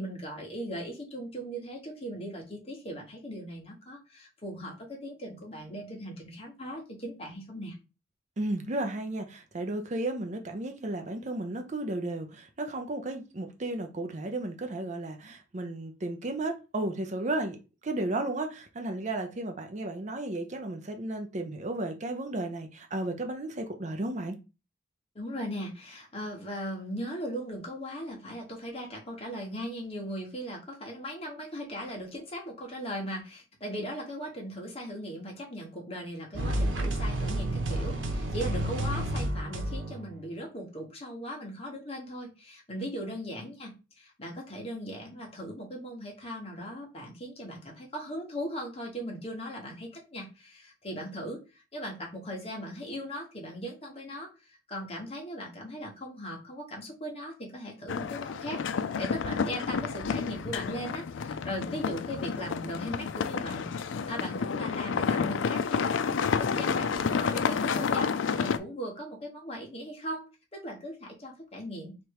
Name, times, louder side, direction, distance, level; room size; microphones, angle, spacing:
voice 1, 0.0-7.7 25.1-63.7 64.1-70.2 70.5-72.0, equal, 30° left, 1.4 m, -39 dB
voice 2, 8.4-17.6 17.8-24.4, right 2 dB, 40° right, 0.6 m, -34 dB
sound 1, 36.3-40.1, right 1 dB, 85° right, 1.0 m, -30 dB
sound 2, 57.9-68.6, left 6 dB, 85° left, 0.4 m, -30 dB
3.3 x 3.1 x 4.7 m
head